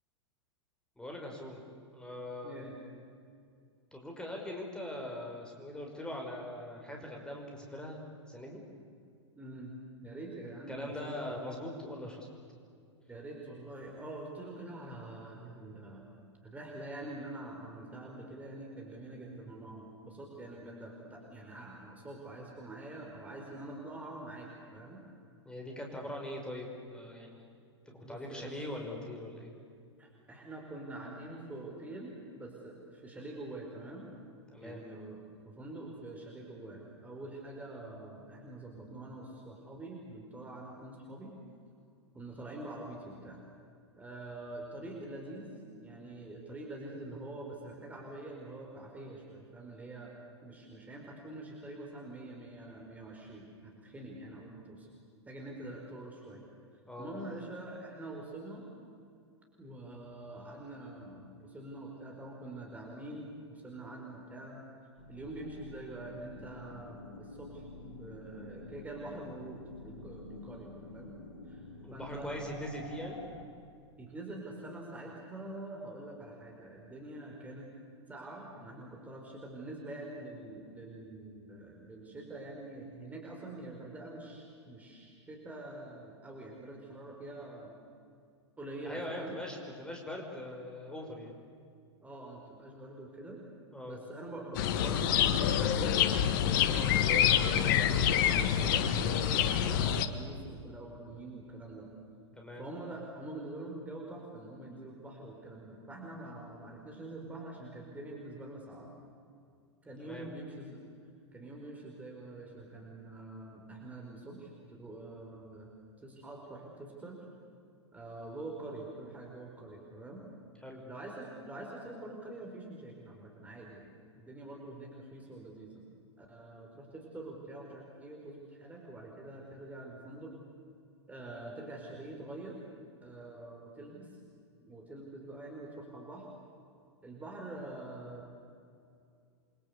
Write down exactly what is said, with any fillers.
بقولك يا سوم، انا ايه. طارق كان قال لي ان انت اسمه ايه ده، قلت له على حاجات الغردقه ممكن نسافرها السنه دي. امم يا ريت يا جدعان الكلام ده نسافر. مظبوط ولا مش مظبوط؟ يا ريت والله. اه قلت له كده على ال- الرحله يعني اللي انا عملتها قبل كده، يعني كانت جميله جدا والله، اتبسطت يعني بجد. كنت يعني ع- ناقصاكوا، عايزكم معايا او عايز ان انا اطلعها معاكم، فاهم؟ يعني دي كانت عباره عن ايه طيب؟ آه يعني تبقى كنتوا قاعدين بص في يا شاليه باشا، ولا اوتيل ولا ايه؟ احنا كنا قاعدين في اوتيل بس في شاليه جواه، تمام. تمام. يعني في فندق في شاليه جواه. اول حاجه احنا ظبطناها انا وصحابي، كنت طالع انا واتنين صحابي، كنا طالعين بعربيتي وبتاع. آه الطريق لذيذ، يعني طريق لذيذ اللي هو بس محتاج عربية اللي هو عافية شوية، فاهم؟ اللي هي مش مش هينفع تكون ماشي الطريق مثلا مية مية مية وعشرين، هتتخنق يعني أول ما توصل، محتاج إن أنت ترقص شوية. اه. المهم يا باشا إحنا وصلنا وقعدنا، وصلنا وبتاع، طبعا كنا تعبانين، وصلنا قعدنا وبتاع. اليوم بيمشي ازاي بقى؟ ان انت الصبح ب- كده كده البحر موجود في الق- في القرية، تمام. فانت البحر كويس يتنزل فيه يعني؟ يتنزل، بس انا ساعتها هقول لك على حاجه، الدنيا كانت ساقعه، ان احنا كنا طالع في الشتاء بالنسبه يعني لل... لل... للشتاء. يعني هناك اصلا هي الغردقه مش مش شتاء قوي، يعني درجه الحراره فيها قليله، ايوه، يعني ما فاهم؟ بتبقاش ما بتبقاش برد آه اوفر يعني. اه اه، ما بتبقاش برد وكده. اه. بس انا ب... ب... بقول لك يوسف والاول فلومين والكلام ده. تمام. فهم لا، هم بالنسبه لهم الجو تحفه ان هم ينزلوا البحر والكلام ده، فاحنا ما ما عرفناش ننزل البحر عشان كانت الدنيا بالنسبه لنا ساقعه. كان يوم تمام. بيمشي ازاي؟ كان يوم بيمشي ازاي بقى يا باشا؟ كان آه، احنا الصبح ترو... آه، تصحى تروح تفطر آه، جوه القرية، كل حاجة جوه القرية، تمام. حلو. لو عايز تس... لو عايز تصرف بره القرية مفيش مشاكل، عامة عادي يعني، الدنيا برضو هناك رخيصة ولذيذة. آه، تروح تفطر وبتاع ومش عارف ايه، وتظبط حالك، وبعد كده ترجع الفندق. آه، ترجع الشاليه تغير آه، وتلبس، وتلبس بقى يعني، وتروح على البحر. البحر آه،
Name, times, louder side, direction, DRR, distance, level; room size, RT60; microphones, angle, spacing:
voice 1, 1.0-1.6 1.9-2.7 3.9-8.0 8.3-8.6 10.7-12.3 25.4-27.6 27.9-29.5 34.5-34.8 56.9-57.2 71.8-73.2 88.8-91.3 93.7-94.0 102.4-102.6 110.0-110.3 120.6-120.8, left 1 dB, 5° left, 0 dB, 5.7 m, -41 dB
voice 2, 2.4-2.7 9.4-9.7 10.0-11.4 13.1-25.0 28.0-28.7 30.0-34.1 34.6-41.3 42.1-43.4 44.0-45.5 45.8-50.1 50.4-54.9 55.3-56.4 56.7-58.6 59.6-64.6 65.1-71.1 71.4-71.6 71.9-72.4 74.0-77.7 78.1-87.8 88.6-89.4 92.0-93.4 93.8-99.2 99.5-101.9 102.6-108.9 109.8-110.8 111.3-115.7 116.0-117.2 117.9-120.2 120.9-125.7 126.2-130.3 131.1-132.6 133.0-134.2 134.7-136.2 137.0-138.4, right 2 dB, 10° right, -1 dB, 5.0 m, -45 dB
sound 1, 65.0-73.4, left 2 dB, 70° left, 3.8 m, -49 dB
sound 2, 94.5-100.1, left 9 dB, 45° left, 1.6 m, -27 dB
29.5 x 24.0 x 8.3 m, 2.3 s
figure-of-eight pair, 100°, 15 cm